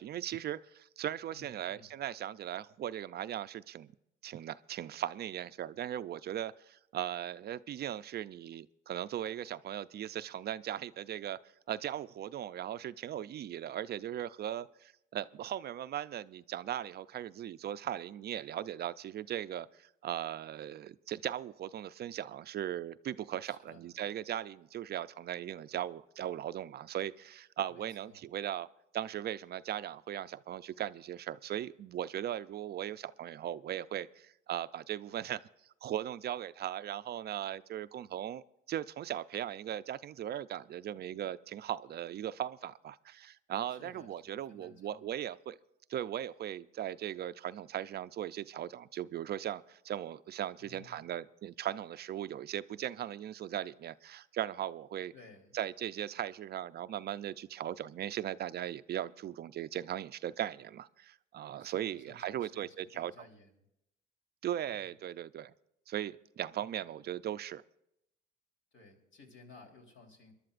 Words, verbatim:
因为其实虽然说现在现在想起来和这个麻将是挺挺难挺烦的一件事儿，但是我觉得，呃，毕竟是你可能作为一个小朋友第一次承担家里的这个呃家务活动，然后是挺有意义的，而且就是和呃后面慢慢的你长大了以后开始自己做菜了，你也了解到其实这个呃这家务活动的分享是必不可少的。你在一个家里，你就是要承担一定的家务家务劳动嘛，所以啊、呃我也能体会到。当时为什么家长会让小朋友去干这些事儿？所以我觉得，如果我有小朋友以后，我也会呃把这部分的活动交给他，然后呢，就是共同就是从小培养一个家庭责任感的这么一个挺好的一个方法吧。然后，但是是的，我觉得我我很难讲。我也会，对我也会在这个传统菜式上做一些调整，就比如说像像我像之前谈的嗯传统的食物有一些不健康的因素在里面，这样的话我会对，在这些菜式上，然后慢慢的去调整，因为现在大家也比较注重这个健康饮食的概念嘛，啊、所以是是，还是会做一些调整。现在也对对对对，所以两方面吧，我觉得都是。对，既接纳又创新。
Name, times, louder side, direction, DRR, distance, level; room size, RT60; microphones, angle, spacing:
voice 1, 0.0-3.9 4.2-11.4 11.7-28.7 28.9-35.4 35.8-45.6 45.9-55.1 55.5-63.1 64.4-65.5 65.9-67.6, right 11 dB, 50° right, 15 dB, 0.4 m, -38 dB
voice 2, 1.3-1.9 23.4-23.9 27.7-28.2 43.7-45.1 50.6-51.0 55.1-55.6 61.6-63.5 64.7-64.9 66.6-66.8 68.7-70.3, left 3 dB, 65° left, 1 dB, 3.3 m, -57 dB
26.0 x 12.0 x 2.5 m, 0.81 s
cardioid pair, 100°, 21 cm